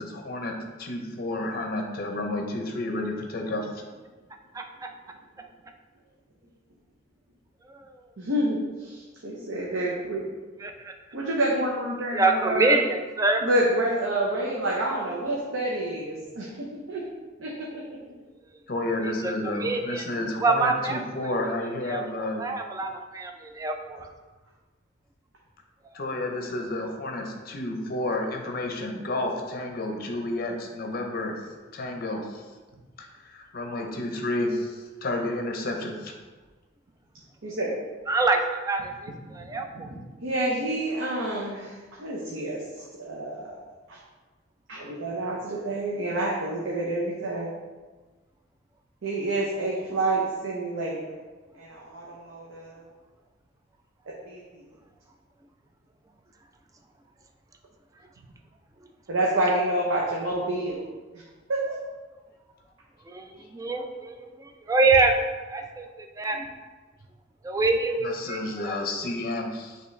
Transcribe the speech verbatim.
It's Hornet two four, I'm at uh, runway two three, ready for takeoff. He said that quick. What you got going from there? Got commitment, sir. Look, Ray, uh, Ray, like, I don't know what that is. Oh yeah, this is uh, this is well, Hornet two four. Uh, you have uh, I have a lot of family in the Air Force. Toya, this is uh, Hornet two four. Information: Golf Tango Juliet November Tango. Runway two three. Target interception. He said, I like to in the Air Force. Yeah, he um. What is his? Uh, got out to the thing again. I have to look at it every time. He is a flight simulator and an automotive enthusiast. So that's why you know about your mobile. Mm-hmm. Oh yeah, I said that. The way he was. This is the C M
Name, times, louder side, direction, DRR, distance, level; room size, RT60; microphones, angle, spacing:
voice 1, 0.0-3.8 18.7-22.5 25.9-31.3 31.7-32.5 33.0-36.1 68.0-69.8, left 2 dB, 50° left, 3 dB, 0.6 m, -31 dB
voice 2, 4.5-4.9 7.7-8.0 10.6-10.9 12.1-13.4 19.0-20.1 20.4-21.0 21.4-21.5 21.8-24.1 38.1-39.9 63.1-65.1 65.5-66.5 67.4-68.4 68.6-68.7, right 3 dB, 15° right, 4 dB, 0.3 m, -26 dB
voice 3, 8.2-10.3 11.1-12.8 13.4-17.0 17.4-17.8 37.4-37.7 39.4-39.9 40.2-43.6 43.9-44.0 44.7-47.5 49.0-51.2 51.6-52.8 54.3-54.6 59.1-60.8 61.5-61.7, right 1 dB, 80° right, -4 dB, 0.7 m, -28 dB
5.6 x 3.0 x 3.2 m, 1.3 s
head